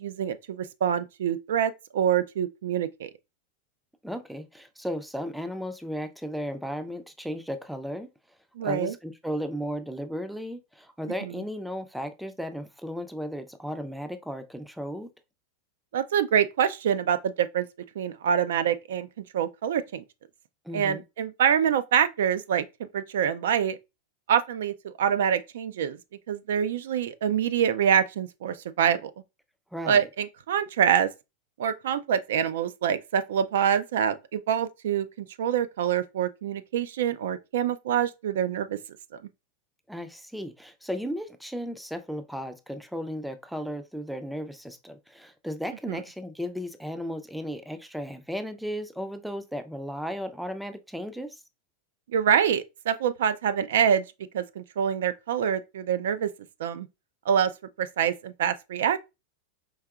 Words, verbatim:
using it to respond to threats or to communicate. Okay, so some animals react to their environment to change their color, others Right. control it more deliberately. Are there Mhm. any known factors that influence whether it's automatic or controlled? That's a great question about the difference between automatic and controlled color changes. And Hmm. environmental factors like temperature and light often lead to automatic changes because they're usually immediate reactions for survival. But Right. in contrast, more complex animals like cephalopods have evolved to control their color for communication or camouflage through their nervous system. I see. So you mentioned cephalopods controlling their color through their nervous system. Does that Mhm. connection give these animals any extra advantages over those that rely on automatic changes? You're right. Cephalopods have an edge because controlling their color through their nervous system allows for precise and fast react.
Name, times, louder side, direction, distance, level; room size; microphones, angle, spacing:
voice 1, 0.0-3.1 8.6-8.9 11.2-11.4 15.9-17.7 18.0-19.1 19.3-20.0 20.7-23.8 24.3-26.0 26.3-29.1 29.8-31.1 31.6-38.8 45.9-46.0 52.1-54.0 54.3-56.3 56.6-56.9 57.3-57.5 57.8-59.0, right 8 dB, 80° right, 0.4 m, -25 dB
voice 2, 4.0-8.1 8.6-15.1 20.6-21.0 29.7-30.1 39.9-51.4, equal, ahead, 0.3 m, -35 dB
4.6 x 2.8 x 2.3 m
supercardioid pair, 145°, 0 cm